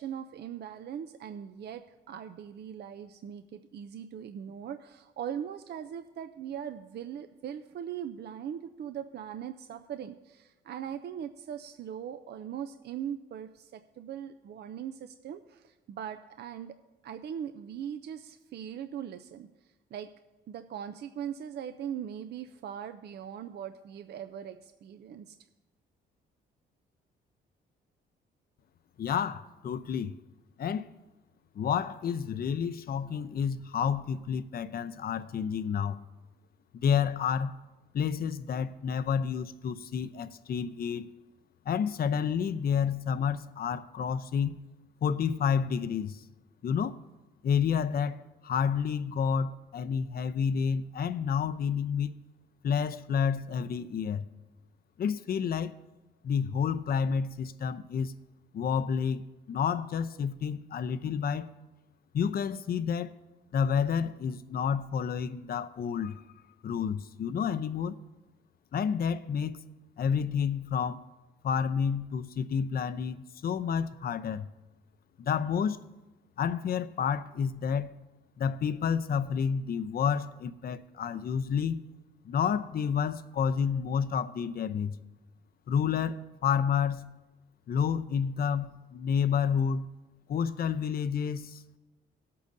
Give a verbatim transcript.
of imbalance, and yet our daily lives make it easy to ignore, almost as if that we are will, willfully blind to the planet's suffering. And I think it's a slow, almost imperceptible warning system, but and I think we just fail to listen. Like, the consequences, I think, may be far beyond what we've ever experienced. Yeah, totally. And what is really shocking is how quickly patterns are changing now. There are places that never used to see extreme heat, and suddenly their summers are crossing forty-five degrees. You know, area that hardly got any heavy rain and now dealing with flash floods every year. It's feel like the whole climate system is wobbling, not just shifting a little bit. You can see that the weather is not following the old rules, you know, anymore. And that makes everything from farming to city planning so much harder. The most unfair part is that the people suffering the worst impact are usually not the ones causing most of the damage. Rural farmers, low income neighborhood, coastal villages.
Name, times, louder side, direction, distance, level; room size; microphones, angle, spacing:
voice 1, 0.0-1.8 2.1-16.7 17.0-19.5 19.9-20.1 20.5-25.4, right 9 dB, 55° right, 0.5 m, -40 dB
voice 2, 29.0-30.1 30.6-30.9 31.5-36.0 36.7-37.5 37.9-41.1 41.7-44.7 45.0-46.2 46.6-47.0 47.4-52.1 52.6-54.2 55.0-55.7 56.2-58.1 58.5-61.5 62.1-63.2 63.5-66.2 66.6-68.0 68.7-69.7 70.0-71.1 71.4-74.5 75.2-75.8 76.4-77.9 78.4-81.8 82.2-85.0 85.7-87.1 87.7-89.9 90.3-91.6, left 7 dB, 50° left, 0.6 m, -30 dB
18.0 x 8.5 x 2.6 m
cardioid pair, 90°, 20 cm